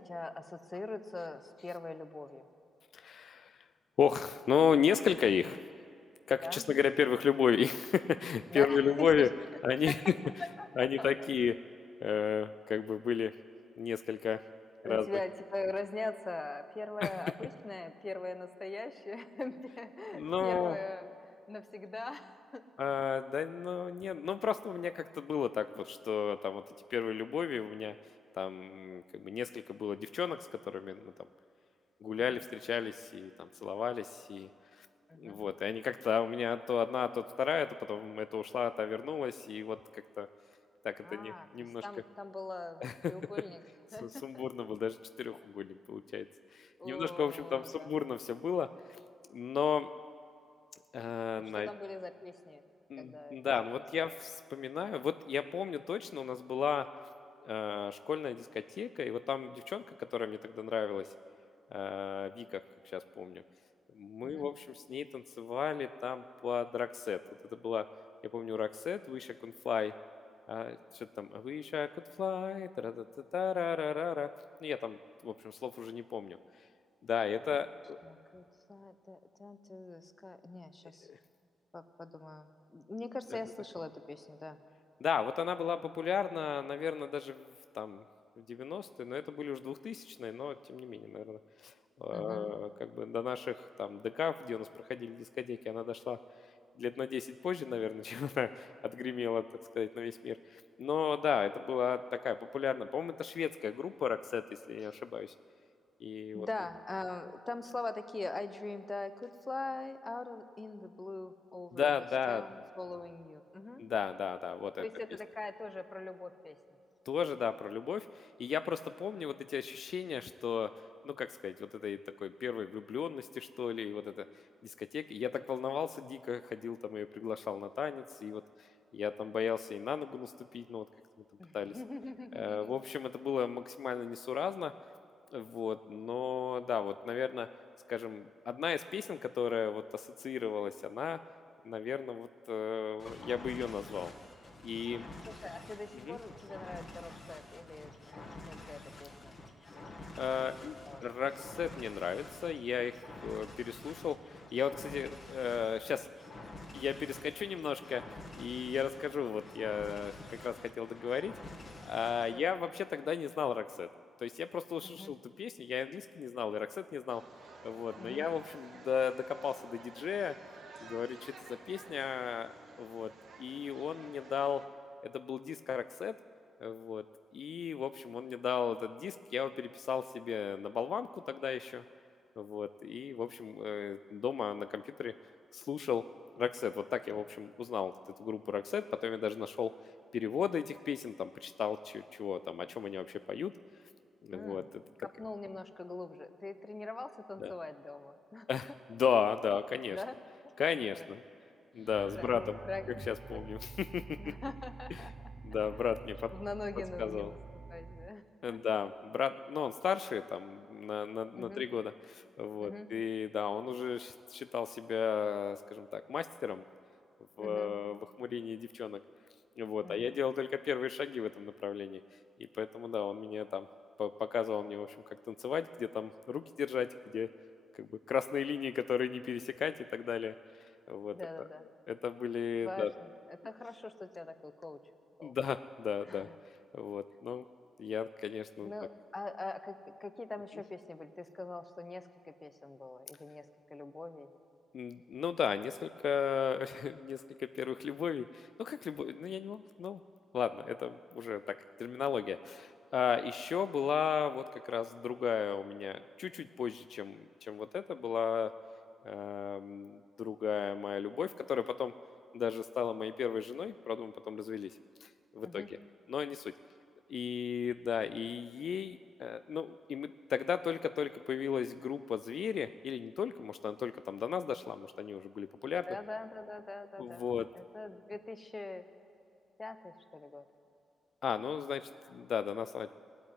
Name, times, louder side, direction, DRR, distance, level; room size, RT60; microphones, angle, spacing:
voice 1, 0.0-2.4 6.4-6.6 8.5-9.3 10.4-11.3 14.8-22.6 32.3-32.4 35.1-35.4 41.0-42.8 43.1-43.6 43.9-44.5 46.8-47.9 51.6-52.6 53.0-53.4 54.1-54.2 64.2-64.5 78.0-78.4 78.7-81.1 81.7-84.6 92.1-92.5 106.3-111.9 112.3-113.8 114.8-116.6 131.4-132.8 145.2-149.3 149.7-149.8 150.3-150.5 150.9-151.0 162.3-162.4 164.8-165.1 168.0-168.2 194.3-194.6 195.0-198.5 199.9-200.2 200.4-201.1 202.1-202.8 203.3-203.4 204.2-205.3 205.7-205.8 206.3-207.4 207.7-208.6 211.4-211.6 212.6-212.9 217.4-217.7 219.8-220.0 231.1-231.6 232.6-234.8 235.2-235.3 236.1-236.3 238.6-244.3 248.9-249.0 265.4-265.7 275.9-278.8 279.6-280.4, left 3 dB, 25° left, 11 dB, 0.8 m, -43 dB
voice 2, 2.9-3.6 4.0-5.6 6.3-9.3 9.6-10.1 10.8-11.6 12.0-13.4 13.8-14.4 14.8-15.1 17.0-17.1 20.1-20.8 22.8-26.6 26.9-28.0 28.3-31.1 32.0-34.9 35.2-40.3 40.8-41.9 42.8-43.1 44.0-46.3 46.5-49.0 49.3-49.9 50.9-51.7 52.9-56.9 57.4-61.1 61.7-63.4 63.9-67.2 67.5-67.9 68.3-69.9 70.5-71.9 72.2-73.0 73.3-74.3 74.6-75.0 75.2-76.4 77.1-78.0 81.1-81.2 85.0-88.0 88.4-91.7 92.0-96.2 96.8-99.5 99.8-105.3 106.0-106.5 111.7-112.5 113.8-114.8 117.1-120.7 121.0-124.3 124.6-130.9 131.5-131.8 132.3-134.7 135.3-137.5 137.9-141.2 141.6-144.1 144.6-145.1 146.0-146.2 150.2-150.8 151.0-156.1 156.7-161.6 161.8-163.9 164.2-167.2 167.6-170.4 170.8-172.5 172.8-173.1 173.4-174.6 175.0-176.2 176.6-177.1 177.3-181.8 182.4-185.1 185.5-186.0 186.4-187.9 188.2-189.7 190.1-193.5 194.2-194.6 197.4-197.5 198.5-200.0 200.6-201.2 201.7-202.6 203.1-204.4 204.9-205.1 205.4-206.3 207.0-207.3 208.4-216.6 217.4-219.0 219.6-222.0 222.4-223.7 224.0-225.0 225.3-226.9 227.1-227.3 227.7-230.3 230.9-231.2 231.9-232.9 235.2-236.3 236.7-237.4 237.8-238.7 244.7-250.0 250.3-258.5 259.0-261.9 262.3-265.8 266.1-266.5 267.1-275.9 277.0-277.5 281.2-282.9, left 7 dB, 65° left, 13 dB, 0.3 m, -35 dB
sound 1, 143.0-162.4, left 2 dB, 45° left, 2.1 m, -49 dB
sound 2, 167.1-174.7, right 4 dB, 70° right, 1.9 m, -53 dB
sound 3, 201.8-208.1, right 4 dB, 25° right, 0.4 m, -48 dB
17.5 x 8.5 x 9.4 m, 2.6 s
cardioid pair, 110°, 0 cm